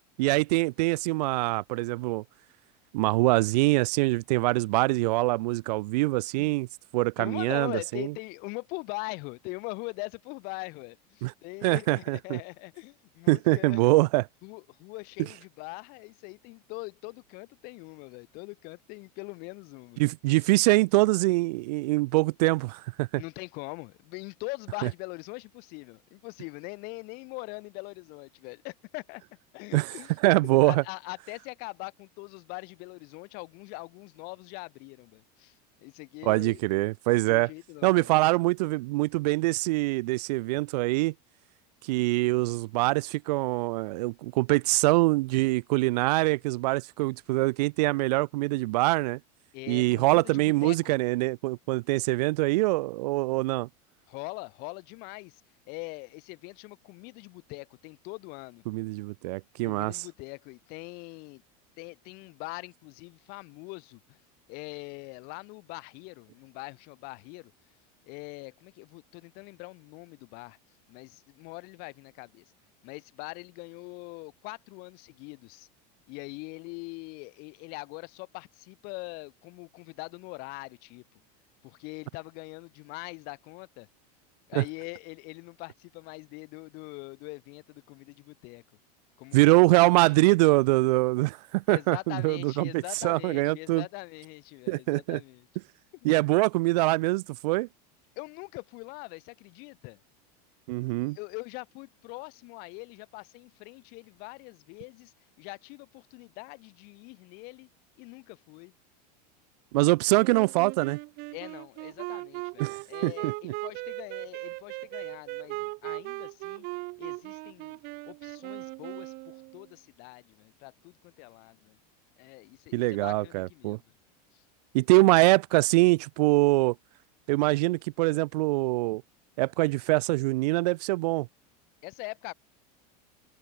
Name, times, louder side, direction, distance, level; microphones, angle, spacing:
voice 1, 0.2-2.2 2.9-6.7 6.9-8.1 11.2-11.3 11.6-12.4 13.3-14.2 20.0-23.2 24.8-24.9 29.7-29.9 30.2-30.8 36.2-37.5 37.8-41.1 41.8-49.2 49.7-53.7 58.7-60.0 84.5-84.6 89.3-93.9 94.7-95.2 96.0-97.7 100.7-101.2 109.7-111.0 112.6-113.5 122.7-123.8 124.7-126.7 127.3-129.0 129.4-131.3, right 21 dB, 75° right, 0.5 m, -24 dB
voice 2, 7.2-13.8 14.4-20.0 23.2-29.2 29.5-30.1 30.6-36.6 37.3-38.1 49.5-50.9 54.1-55.4 55.7-58.6 59.6-61.4 61.8-64.2 64.5-67.5 68.0-70.6 70.9-72.4 72.8-75.7 76.1-81.0 81.6-83.9 84.5-88.6 89.2-89.4 89.6-89.7 90.0-90.1 91.7-95.5 96.0-96.1 98.2-100.0 101.1-105.1 105.4-107.7 108.0-108.7 111.3-116.7 117.0-117.8 118.0-121.8 122.2-123.8 124.3-124.4 131.8-132.3, left 29 dB, 45° left, 0.6 m, -42 dB
Wind instrument woodwind instrument, 110.2-119.7, right 25 dB, 50° right, 1.1 m, -38 dB
supercardioid pair, 140°, 21 cm